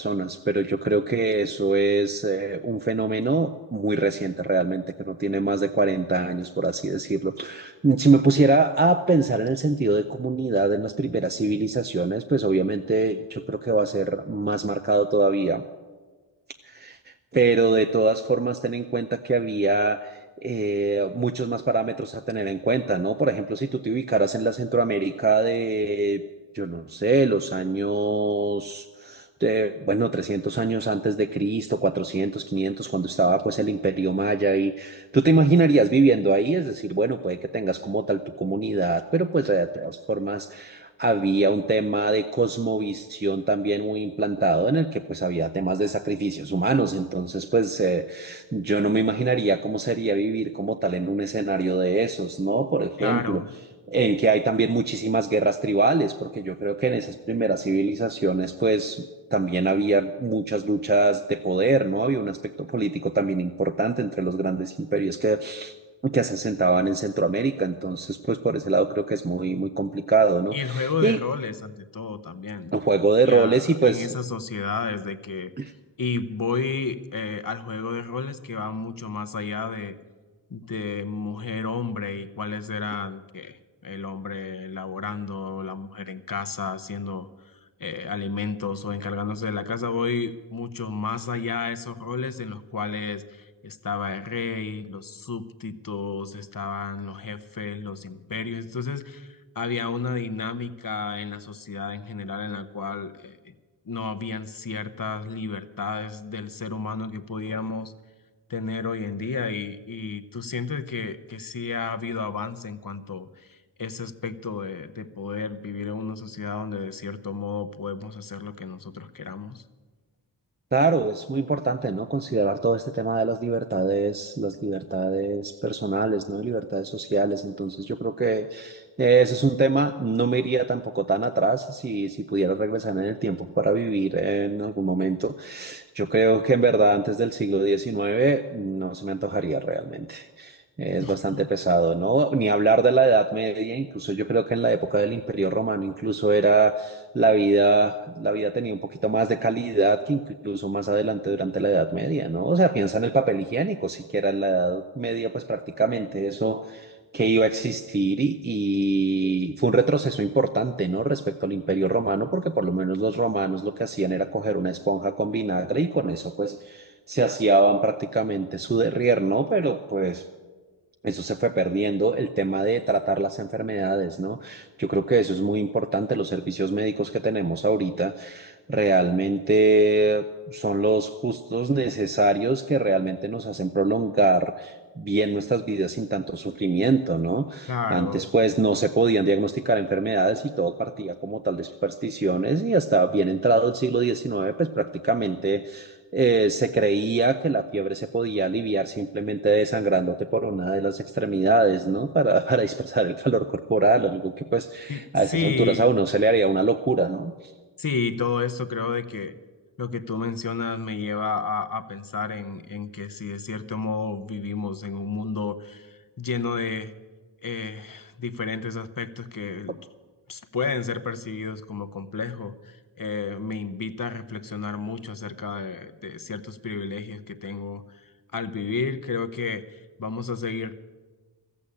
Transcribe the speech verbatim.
personas, pero yo creo que eso es eh, un fenómeno muy reciente realmente, que no tiene más de cuarenta años, por así decirlo. Si me pusiera a pensar en el sentido de comunidad en las primeras civilizaciones, pues obviamente yo creo que va a ser más marcado todavía, pero de todas formas ten en cuenta que había eh, muchos más parámetros a tener en cuenta, ¿no? Por ejemplo, si tú te ubicaras en la Centroamérica de, yo no sé, los años de, bueno, trescientos años antes de Cristo, cuatrocientos, quinientos, cuando estaba pues el Imperio Maya y tú te imaginarías viviendo ahí, es decir, bueno, puede que tengas como tal tu comunidad, pero pues de todas formas había un tema de cosmovisión también muy implantado en el que pues había temas de sacrificios humanos, entonces pues eh, yo no me imaginaría cómo sería vivir como tal en un escenario de esos, ¿no? Por ejemplo, Claro. en que hay también muchísimas guerras tribales, porque yo creo que en esas primeras civilizaciones pues también había muchas luchas de poder, ¿no? Había un aspecto político también importante entre los grandes imperios que, que se asentaban en Centroamérica, entonces pues por ese lado creo que es muy, muy complicado, Y ¿no? el juego de Y roles, ante todo, también. un juego de roles y Ya en esas pues sociedades de que... Y voy eh, al juego de roles que va mucho más allá de, de mujer-hombre y cuáles eran que el hombre laborando, la mujer en casa haciendo eh, alimentos o encargándose de la casa. Voy mucho más allá de esos roles en los cuales estaba el rey, los súbditos, estaban los jefes, los imperios. Entonces había una dinámica en la sociedad en general en la cual eh, no habían ciertas libertades del ser humano que podíamos tener hoy en día. Y, y tú sientes que, que sí ha habido avance en cuanto a ese aspecto de, de poder vivir en una sociedad donde de cierto modo podemos hacer lo que nosotros queramos. claro, es muy importante, ¿no? Considerar todo este tema de las libertades, las libertades personales, ¿no? Y libertades sociales. Entonces yo creo que eh, ese es un tema, no me iría tampoco tan atrás si, si pudiera regresar en el tiempo para vivir en algún momento. Yo creo que en verdad antes del siglo diecinueve no se me antojaría realmente. Es bastante pesado, ¿no? Ni hablar de la Edad Media, incluso yo creo que en la época del Imperio Romano incluso era la vida, la vida tenía un poquito más de calidad que incluso más adelante durante la Edad Media, ¿no? O sea, piensa en el papel higiénico, siquiera en la Edad Media, pues prácticamente eso que iba a existir y, y fue un retroceso importante, ¿no? Respecto al Imperio Romano, porque por lo menos los romanos lo que hacían era coger una esponja con vinagre y con eso pues se hacían prácticamente su derrier, ¿no? Pero pues eso se fue perdiendo, el tema de tratar las enfermedades, ¿no? Yo creo que eso es muy importante. Los servicios médicos que tenemos ahorita realmente son los justos necesarios que realmente nos hacen prolongar bien nuestras vidas sin tanto sufrimiento, ¿no? Antes Claro. pues no se podían diagnosticar enfermedades y todo partía como tal de supersticiones y hasta bien entrado el siglo diecinueve pues prácticamente eh, se creía que la fiebre se podía aliviar simplemente desangrándote por una de las extremidades, ¿no? Para, para dispersar el calor corporal, algo que pues a esas alturas a uno Sí, se le haría una locura, ¿no? sí, todo esto creo de que lo que tú mencionas me lleva a, a pensar en, en que si de cierto modo vivimos en un mundo lleno de eh, diferentes aspectos que pueden ser percibidos como complejos, eh, me invita a reflexionar mucho acerca de, de ciertos privilegios que tengo al vivir. Creo que vamos a seguir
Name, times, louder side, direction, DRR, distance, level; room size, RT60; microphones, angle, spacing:
voice 1, 0.0-15.6 16.6-17.0 17.3-26.2 26.5-53.4 53.9-65.7 66.0-71.2 72.7-74.1 75.6-75.7 120.7-170.3 171.0-207.5, right 3 dB, 20° right, 9 dB, 0.5 m, -23 dB
voice 2, 53.0-53.5 70.5-72.7 73.2-75.5 76.0-80.0 80.5-103.5 103.9-107.9 108.5-119.6 141.0-141.5 187.7-188.3 204.9-205.0 205.3-205.9 207.8-209.3 209.8-216.9 217.4-219.8 220.3-230.7, left 5 dB, 45° left, 11 dB, 0.8 m, -31 dB
14.0 x 8.6 x 9.8 m, 1.3 s
wide cardioid pair, 55°, 46 cm